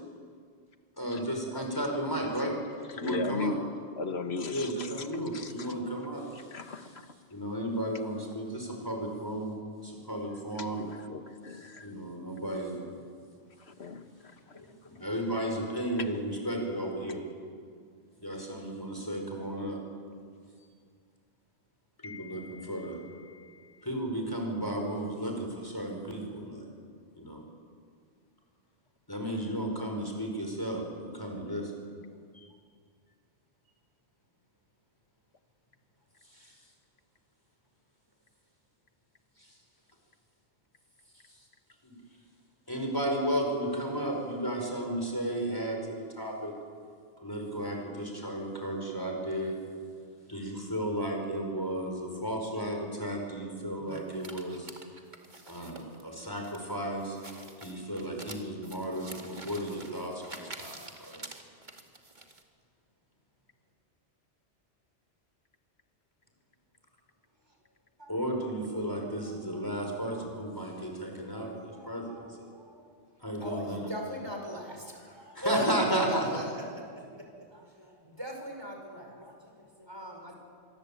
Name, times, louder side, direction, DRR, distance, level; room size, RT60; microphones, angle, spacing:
voice 1, 1.0-2.6 2.9-3.6 4.5-6.9 7.3-9.5 9.8-10.8 11.8-12.8 14.5-17.2 18.2-19.8 22.0-23.0 23.8-26.6 27.1-27.4 29.1-31.7 32.3-32.5 36.3-36.5 39.4-39.5 41.8-42.0 42.7-46.5 47.2-49.6 50.3-54.7 55.5-57.2 57.6-60.8 61.0-61.2 68.1-72.1 73.2-73.8 75.4-76.2, right 1 dB, 20° left, 1 dB, 5.4 m, -34 dB
voice 2, 3.0-3.6 4.0-4.7 6.5-6.8 10.8-11.9 13.8-14.0 22.0-22.6, left 3 dB, 60° left, 8 dB, 1.8 m, -35 dB
sound 1, 53.9-62.4, right 2 dB, 40° right, 2.4 m, -47 dB
voice 3, 68.0-70.2 71.4-72.9 73.2-75.7 76.0-80.4, equal, 20° right, 2 dB, 5.5 m, -41 dB
27.5 x 22.5 x 8.7 m, 2.1 s
omnidirectional pair, 1.2 m